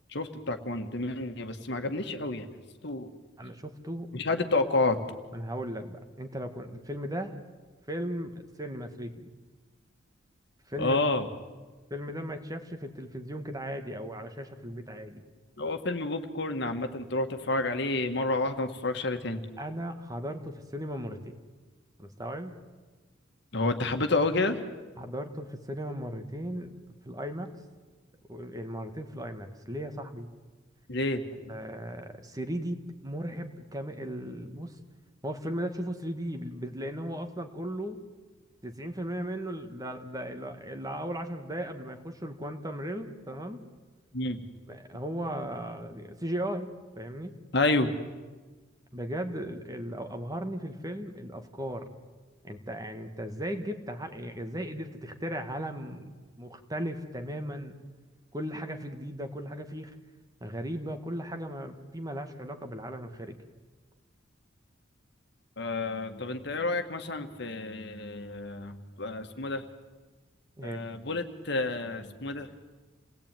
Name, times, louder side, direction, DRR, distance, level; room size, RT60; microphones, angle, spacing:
voice 1, 0.1-2.5 2.8-3.1 4.1-5.0 10.8-11.3 15.6-19.4 23.5-24.6 30.9-31.2 44.1-44.4 47.5-47.9 65.6-69.6 70.6-72.5, left 2 dB, 60° left, 7 dB, 1.9 m, -29 dB
voice 2, 3.4-4.1 5.3-7.4 7.9-9.2 10.7-11.0 11.9-15.2 19.6-21.4 22.0-22.6 25.0-26.7 27.0-27.6 28.3-30.3 31.5-34.8 35.2-38.0 38.6-43.6 44.7-47.3 48.9-51.9 52.4-57.7 58.3-60.0 60.4-63.4 70.6-70.8, equal, 20° right, 7 dB, 1.8 m, -37 dB
29.0 x 19.0 x 9.3 m, 1.3 s
head